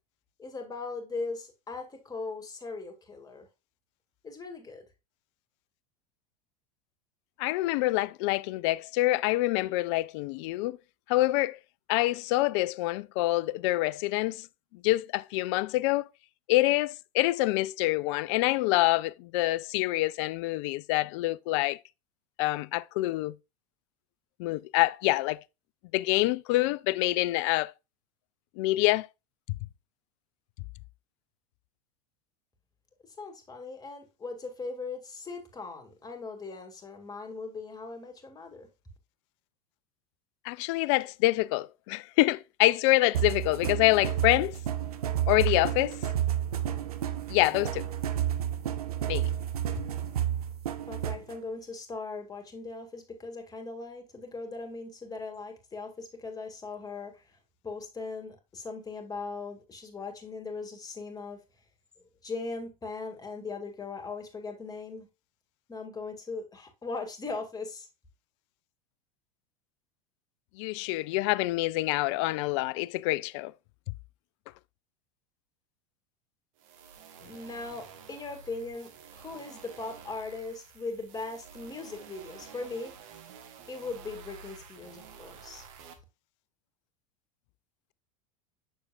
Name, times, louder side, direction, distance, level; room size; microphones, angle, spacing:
voice 1, 0.4-3.5 4.2-4.9 33.2-38.7 50.9-57.4 57.6-61.4 62.2-65.1 65.7-67.9 77.2-82.9 83.7-85.6, left 3 dB, 20° left, 2.3 m, -39 dB
voice 2, 7.4-10.8 11.1-11.6 11.9-14.5 14.7-16.1 16.5-21.8 22.4-23.3 24.4-25.4 25.9-27.7 28.6-29.1 40.5-44.6 45.3-46.0 47.3-47.9 49.1-49.3 70.6-73.5, left 19 dB, 50° left, 0.4 m, -26 dB
sound 1, 43.1-51.3, right 10 dB, 80° right, 0.7 m, -31 dB
sound 2, 76.6-85.9, right 6 dB, 60° right, 1.3 m, -50 dB
7.2 x 6.6 x 2.5 m
hypercardioid pair, 85°, 19 cm